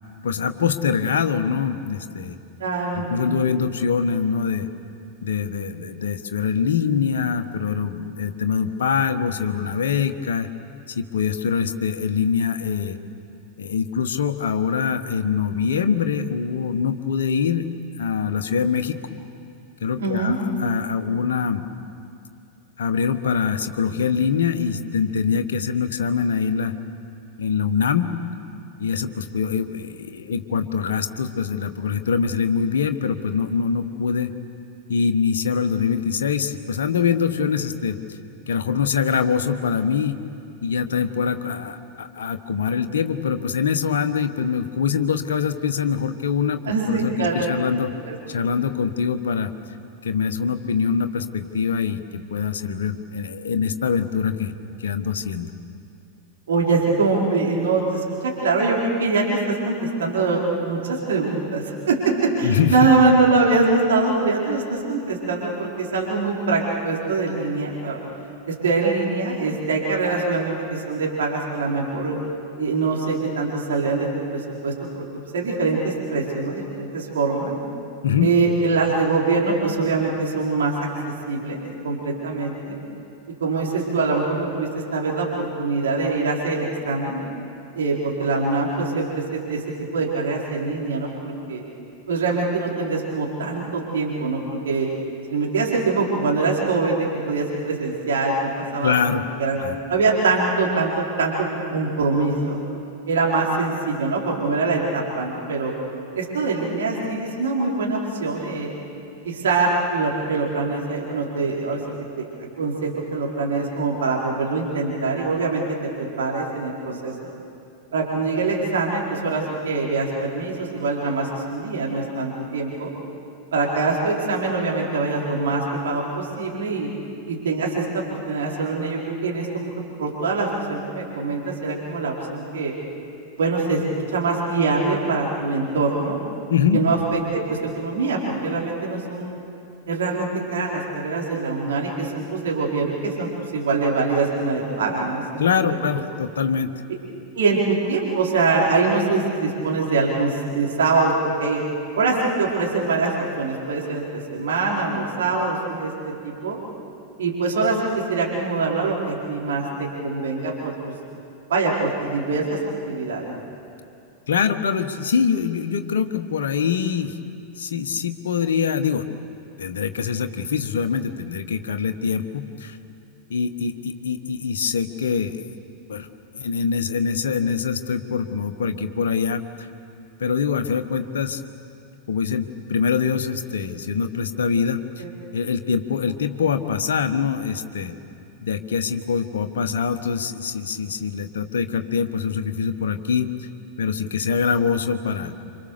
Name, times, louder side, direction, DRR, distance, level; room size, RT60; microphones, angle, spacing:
voice 1, 0.2-2.4 2.9-4.7 5.2-10.5 10.9-13.0 13.6-17.6 18.0-19.0 19.8-21.7 22.8-26.7 27.4-28.1 28.8-34.3 34.9-38.2 38.5-40.2 40.6-47.9 48.3-49.5 50.0-54.5 54.8-55.5 62.4-62.9 78.0-78.3 98.8-99.2 99.6-99.8 136.5-136.8 145.4-146.7 164.3-167.2 167.6-169.1 169.6-172.8 173.3-175.4 175.9-176.1 176.3-179.7 180.2-181.4 182.1-185.0 185.3-187.9 188.4-193.5 193.8-195.3, left 6 dB, 65° left, 8 dB, 1.4 m, -24 dB
voice 2, 2.6-3.5 20.0-20.4 46.7-47.5 48.0-48.1 56.5-68.0 68.6-72.2 72.6-75.0 75.3-77.6 78.2-80.7 81.3-82.8 83.4-87.2 87.7-89.6 89.9-91.6 92.1-94.9 95.3-99.6 99.9-102.6 103.1-105.7 106.1-108.7 109.2-111.8 112.2-112.3 112.6-117.3 117.9-122.9 123.5-126.9 127.3-129.7 130.0-132.7 133.4-133.8 134.1-136.2 136.7-139.4 139.9-145.2 145.6-145.8 147.3-151.6 151.9-153.1 153.4-156.6 157.2-157.8 158.1-160.9 161.5-162.6 162.9-163.4 185.0-185.1, right 3 dB, 65° right, -3 dB, 4.6 m, -23 dB
28.5 x 25.5 x 7.0 m, 2.6 s
figure-of-eight pair, 90°, 0 cm